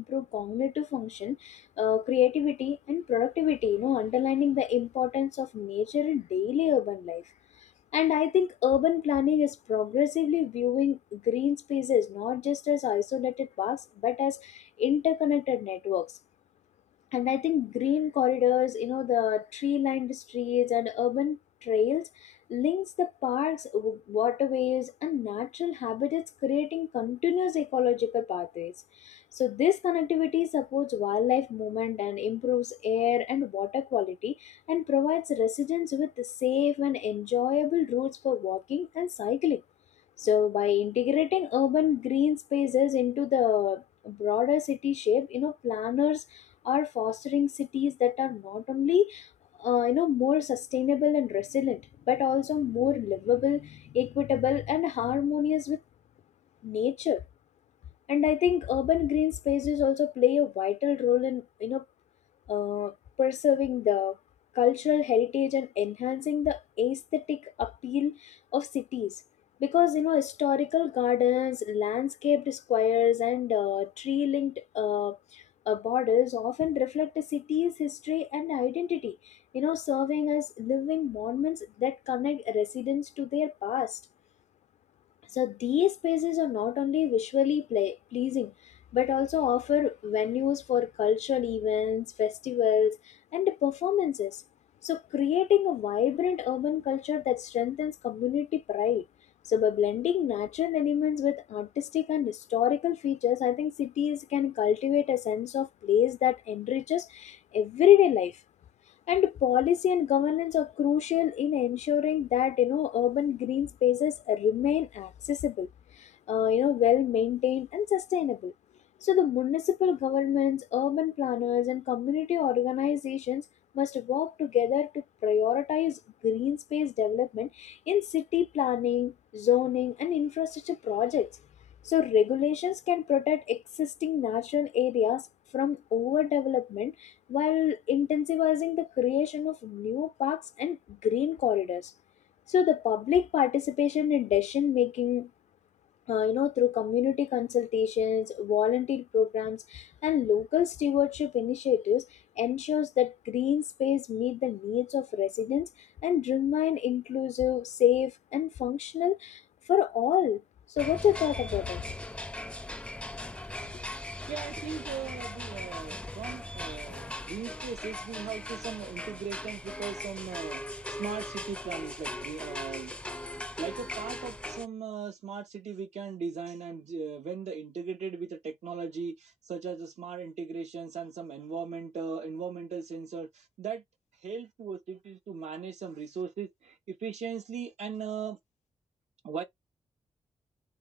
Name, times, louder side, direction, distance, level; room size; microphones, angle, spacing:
voice 1, 0.0-7.2 7.9-16.1 17.1-28.7 29.0-39.6 40.2-49.3 49.6-51.8 52.1-55.8 56.6-57.2 58.1-61.8 62.5-64.2 64.6-69.1 69.6-79.2 79.5-84.0 85.3-88.5 88.9-93.0 93.3-94.4 94.8-99.0 99.5-108.4 109.1-115.7 116.0-118.5 119.0-123.4 123.7-131.3 131.8-135.2 135.5-141.9 142.5-145.3 146.1-152.1 152.4-155.7 156.0-159.4 159.7-160.4 160.8-161.8, left 10 dB, 90° left, 0.5 m, -27 dB
sound 1, 160.8-174.7, left 1 dB, 10° left, 0.4 m, -39 dB
voice 2, 164.3-172.9 173.6-183.8 184.2-188.4 189.2-189.4, right 6 dB, 75° right, 1.2 m, -38 dB
3.5 x 3.0 x 4.5 m
cardioid pair, 85°, 12 cm